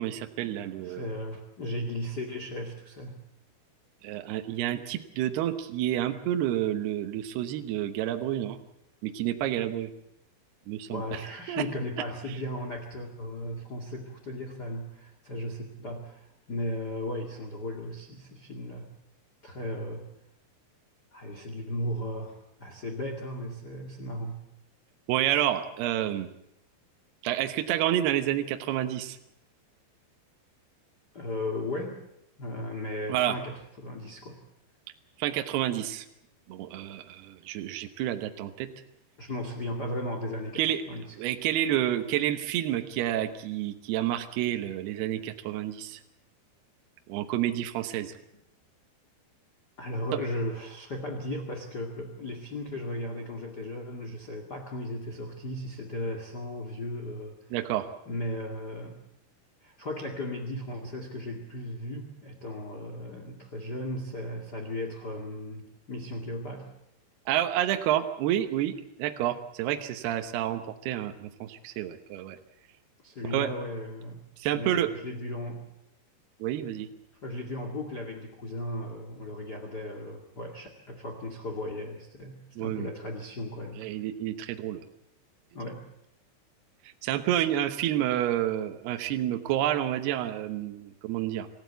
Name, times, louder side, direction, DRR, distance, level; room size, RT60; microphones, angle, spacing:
voice 1, 0.0-1.1 4.0-8.6 9.0-9.9 10.7-11.0 11.5-11.6 25.1-26.3 27.2-29.2 33.1-33.4 35.2-36.1 36.5-38.7 40.6-40.8 41.2-46.0 47.1-48.1 57.5-57.9 67.3-72.4 73.3-73.5 74.4-74.9 76.4-76.9 82.6-82.9 83.8-84.8 87.0-91.5, right 12 dB, 70° right, 7 dB, 2.7 m, -29 dB
voice 2, 0.8-3.1 10.9-18.9 19.4-20.0 21.1-24.4 31.1-32.0 32.4-34.4 39.2-41.1 49.8-57.4 58.0-59.0 59.6-66.7 73.0-74.2 74.5-75.6 77.2-83.8 85.5-85.8, left 1 dB, 40° left, 3 dB, 1.4 m, -36 dB
26.5 x 14.5 x 8.1 m, 0.80 s
omnidirectional pair, 5.4 m